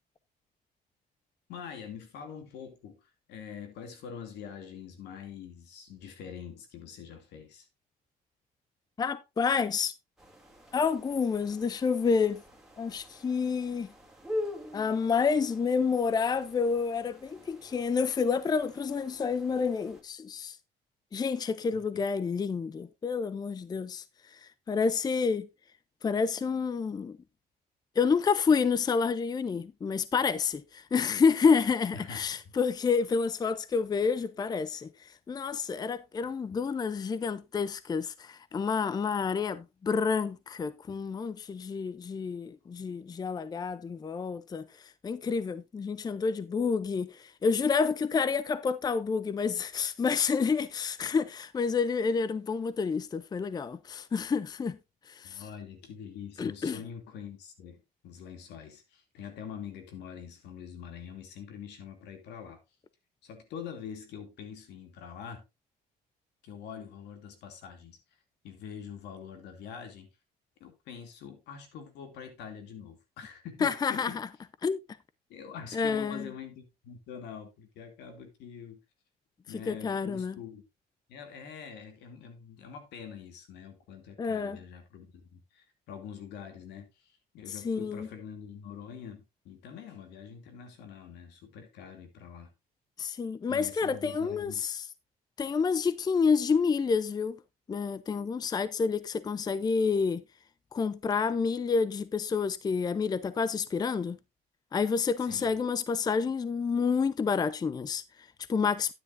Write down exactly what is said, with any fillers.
Maia, me fala um pouco, é, quais foram as viagens mais diferentes que você já fez? Rapaz, algumas, deixa eu ver. Acho que a mais memorável, eu era bem pequena, eu fui lá para os Lençóis Maranhenses. Gente, aquele lugar é lindo, pelo amor de Deus. Parece, parece um. Eu nunca fui no Salar de Uyuni, mas parece. Porque pelas fotos que eu vejo, parece. Nossa, era, eram dunas gigantescas, uma, uma areia branca com um monte de, de, de, de alagado em volta. É incrível. A gente andou de buggy. Eu jurava que o cara ia capotar o buggy, mas, mas ele, mas ele, ele era um bom motorista. Foi legal. Olha, que delícia, eu sonho em conhecer os Lençóis. Tem até uma amiga que mora em São Luís do Maranhão e sempre me chama para ir para lá. Só que toda vez que eu penso em ir para lá, que eu olho o valor das passagens e vejo o valor da viagem, eu penso, acho que eu vou para a Itália de novo. Eu acho que eu vou fazer É, uma internacional, porque acaba que, fica né, o caro, né? custo é, é, é, é é uma pena isso, né? O quanto é caro É, viajar para alguns lugares, né? Eu já fui para sim. Fernando de Noronha e também é uma viagem internacional, né? Super caro ir para lá. Sim, mas Conhecer cara, os tem lugares. umas tem umas diquinhas de milhas, viu? É, tem alguns sites ali que você consegue comprar milha de pessoas que a milha tá quase expirando. Aí você consegue Sim. umas passagens muito baratinhas. Tipo, Max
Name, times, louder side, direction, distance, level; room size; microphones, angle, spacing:
voice 1, 1.5-7.7 31.9-32.4 55.2-62.6 63.2-65.4 66.4-68.0 68.4-70.1 70.6-74.2 75.3-78.8 79.5-80.6 81.1-92.5 93.5-94.6 105.2-105.5, left 7 dB, 85° left, 2.6 m, -45 dB
voice 2, 9.0-10.0 10.7-12.4 12.8-13.9 14.7-20.6 21.1-25.5 26.0-27.2 28.0-54.8 55.1-55.5 56.4-56.8 73.6-74.3 74.6-74.8 75.7-76.3 79.5-80.4 84.2-84.6 87.5-88.1 93.0-94.8 95.4-97.4 97.7-100.2 100.7-104.2 104.7-108.9, left 5 dB, 25° left, 0.5 m, -29 dB
sound 1, 10.2-20.0, left 1 dB, 5° right, 2.5 m, -44 dB
10.5 x 9.6 x 2.6 m
cardioid pair, 110°, 17 cm